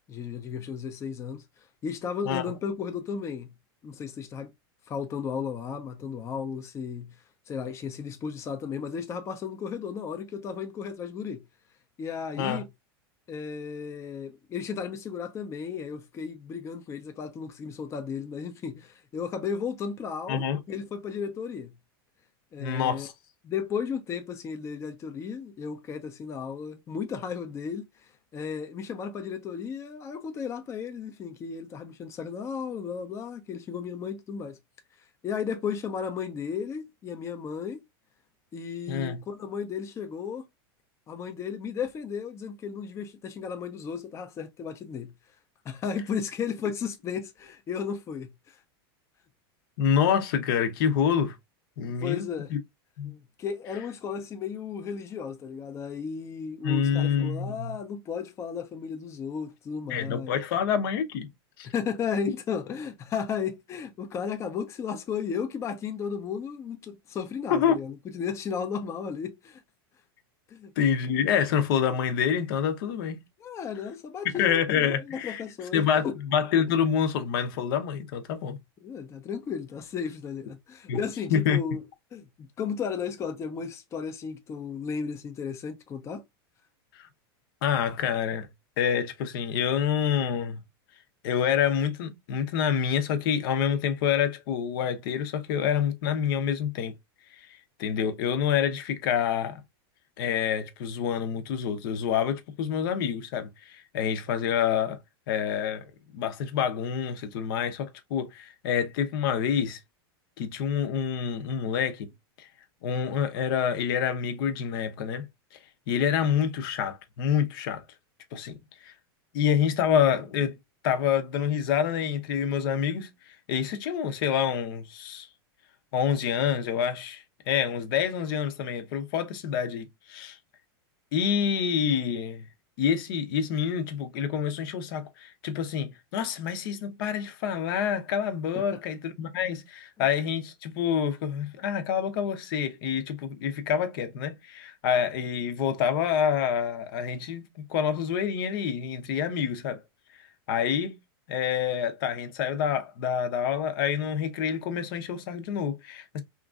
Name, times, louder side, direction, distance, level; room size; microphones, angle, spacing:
voice 1, 0.1-1.4 1.8-3.5 3.8-4.5 4.9-7.1 7.5-11.4 12.0-12.7 13.3-21.7 22.5-23.1 23.4-27.8 28.3-34.6 35.2-37.8 38.5-40.4 41.1-45.1 45.6-48.6 52.0-52.5 53.0-60.3 61.6-69.6 70.5-70.7 73.4-76.2 78.8-81.8 82.1-86.2 138.7-138.8, left 6 dB, 20° left, 0.5 m, -34 dB
voice 2, 20.3-20.6 22.6-23.1 38.9-39.2 49.8-51.4 51.8-52.6 53.0-53.1 56.6-57.8 59.9-61.3 61.6-61.7 67.5-67.8 70.8-73.2 74.3-75.4 75.7-78.6 80.9-81.0 81.3-81.6 86.9-87.1 87.6-88.5 88.8-90.6 91.2-96.9 97.8-99.6 100.2-105.0 105.3-109.8 110.4-112.1 112.4-112.5 112.8-115.3 115.9-117.8 118.3-118.9 119.3-120.6 120.8-123.1 123.5-125.3 125.9-130.4 131.1-132.4 132.8-149.8 150.5-151.0 151.3-156.2, left 8 dB, 60° left, 0.7 m, -27 dB
2.9 x 2.5 x 2.3 m
supercardioid pair, 135°, 13 cm